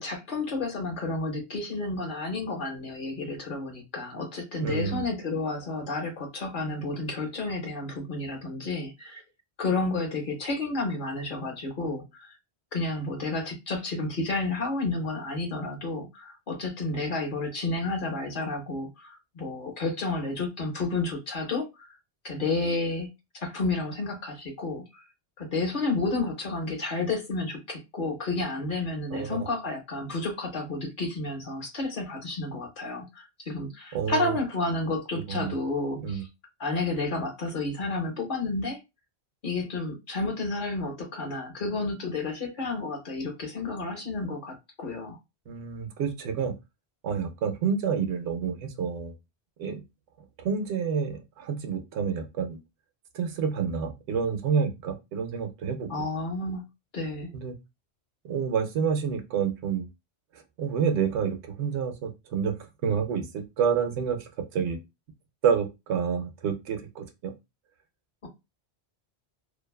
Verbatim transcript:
작품 쪽에서만 그런 걸 느끼시는 건 아닌 것 같네요, 얘기를 들어보니까. 어쨌든 내 음. 손에 들어와서 나를 거쳐가는 모든 결정에 대한 부분이라든지 그런 거에 되게 책임감이 많으셔 가지고 그냥 뭐 내가 직접 지금 디자인을 하고 있는 건 아니더라도 어쨌든 내가 이거를 진행하자 말자라고 뭐 결정을 내줬던 부분조차도 그 내 작품이라고 생각하시고 그러니까 내 손에 모든 거쳐간 게 잘 됐으면 좋겠고 그게 안 되면은 내 어. 성과가 약간 부족하다고 느끼시면서 스트레스를 받으시는 것 같아요. 지금 어. 사람을 구하는 음. 것조차도 음. 만약에 내가 맡아서 이 사람을 뽑았는데 이게 좀 '잘못된 사람이면 어떡하나. 그거는 또 내가 실패한 것 같다.' 이렇게 생각을 하시는 것 같고요. 음 그래서 제가 아 약간 혼자 일을 너무 해서 예 어 '통제하지 못하면 약간 스트레스를 받나? 이런 성향일까?' 이런 생각도 해 보고 아 네. 근데 어 말씀하시니까 좀 '어 왜 내가 이렇게 혼자서 전전긍긍하고 있을까?'라는 생각이 갑자기 듣다가 들게 됐거든요. 어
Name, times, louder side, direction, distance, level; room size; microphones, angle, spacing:
voice 1, 0.0-9.2 9.6-12.3 12.7-22.0 22.2-23.1 23.3-25.0 25.4-36.3 36.6-38.8 39.4-45.2 55.9-56.6 56.9-57.3 68.2-68.3, left 2 dB, 55° left, 0.9 m, -31 dB
voice 2, 4.6-5.0 29.1-29.4 33.9-34.3 35.3-35.5 36.0-36.2 45.5-46.5 47.0-49.1 49.6-49.8 50.4-52.6 53.1-55.9 57.3-57.5 58.2-59.9 60.6-62.5 62.8-64.8 65.4-67.3, right 6 dB, 90° right, 0.9 m, -28 dB
2.6 x 2.2 x 2.3 m
omnidirectional pair, 1.1 m